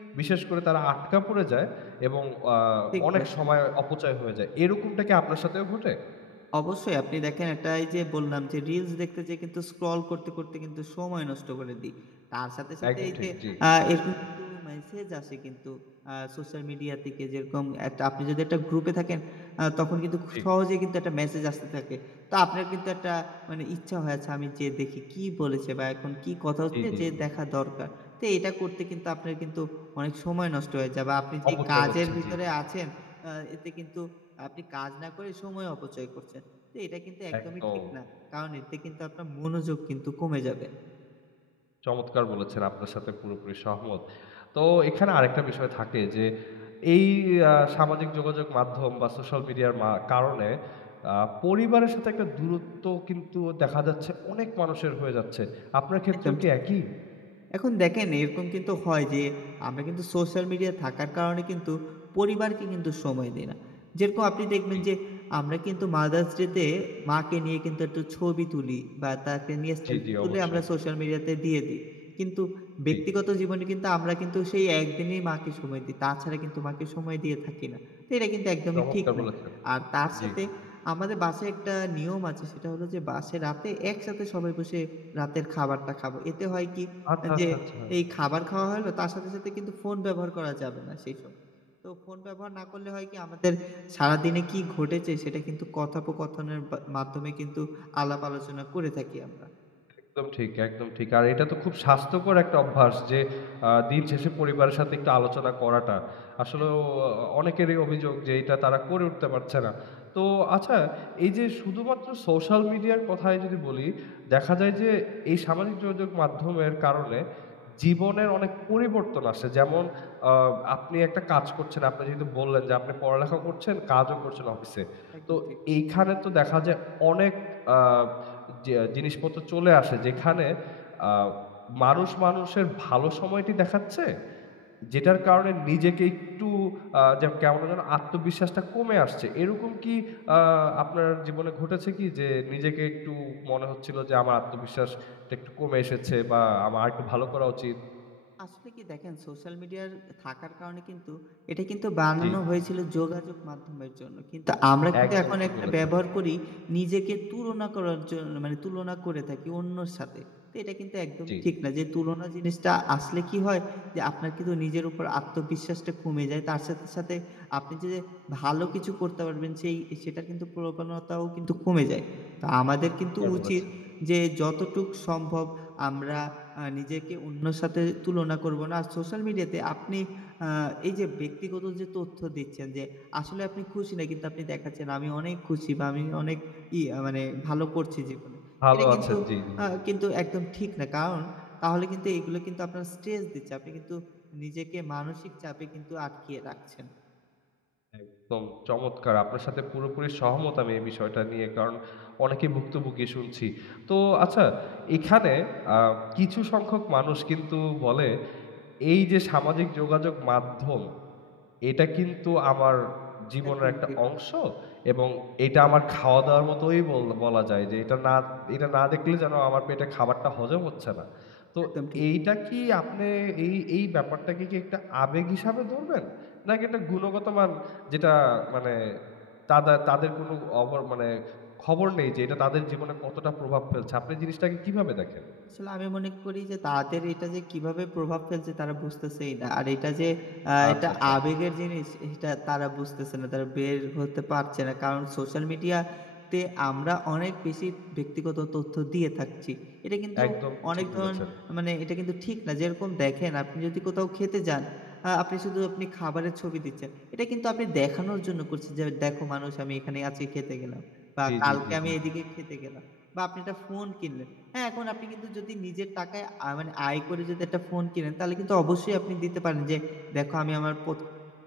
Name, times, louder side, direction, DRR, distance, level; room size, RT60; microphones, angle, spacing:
voice 1, 0.1-1.7 2.0-6.0 12.8-13.6 20.3-20.4 26.7-27.0 31.4-31.9 32.3-32.4 37.3-37.9 41.8-46.3 46.8-50.6 51.0-55.5 55.7-56.9 69.9-70.6 72.9-73.0 78.7-79.3 80.2-80.3 87.1-87.9 100.2-106.0 106.4-110.9 111.2-117.2 117.8-124.9 125.3-127.3 127.7-128.1 128.5-130.5 131.0-131.3 131.7-134.2 134.8-136.1 136.4-144.9 145.6-147.8 152.2-152.4 154.9-155.7 161.3-161.4 173.2-173.5 188.6-189.6 197.9-208.2 208.8-210.9 211.6-212.9 213.2-214.5 214.8-221.0 221.6-221.7 221.9-226.1 226.4-227.6 227.9-229.0 229.5-231.2 231.6-235.2 240.6-240.7 241.1-241.2 250.2-250.6 250.9-251.3 261.3-261.9, left 10 dB, 45° left, 12 dB, 0.8 m, -25 dB
voice 2, 2.9-3.3 6.5-11.9 12.3-13.3 13.6-15.8 16.1-19.2 19.6-22.0 22.3-27.9 28.2-29.7 30.0-32.9 33.2-34.1 34.4-36.1 36.7-37.6 37.9-38.0 38.3-40.6 56.2-56.4 57.5-59.3 59.6-61.8 62.1-63.5 63.9-65.0 65.3-71.8 72.2-72.5 72.8-77.8 78.1-79.3 79.6-80.5 80.8-86.9 87.2-87.6 87.9-91.3 91.8-99.4 106.6-106.7 125.1-125.4 148.4-148.5 148.8-150.0 150.2-151.2 151.5-160.2 160.5-163.6 163.9-172.0 172.4-173.6 174.0-182.9 183.1-186.4 186.7-188.4 188.7-189.2 189.6-191.3 191.6-194.0 194.3-195.2 195.4-196.9 213.4-214.0 221.6-222.0 235.6-246.0 246.3-249.6 249.8-250.3 250.6-251.2 251.5-254.7 255.0-260.8 261.2-262.8 263.1-264.3 264.5-269.8 270.1-271.0, left 2 dB, ahead, 2 dB, 0.5 m, -30 dB
21.0 x 19.0 x 8.3 m, 2.5 s
cardioid pair, 175°, 37 cm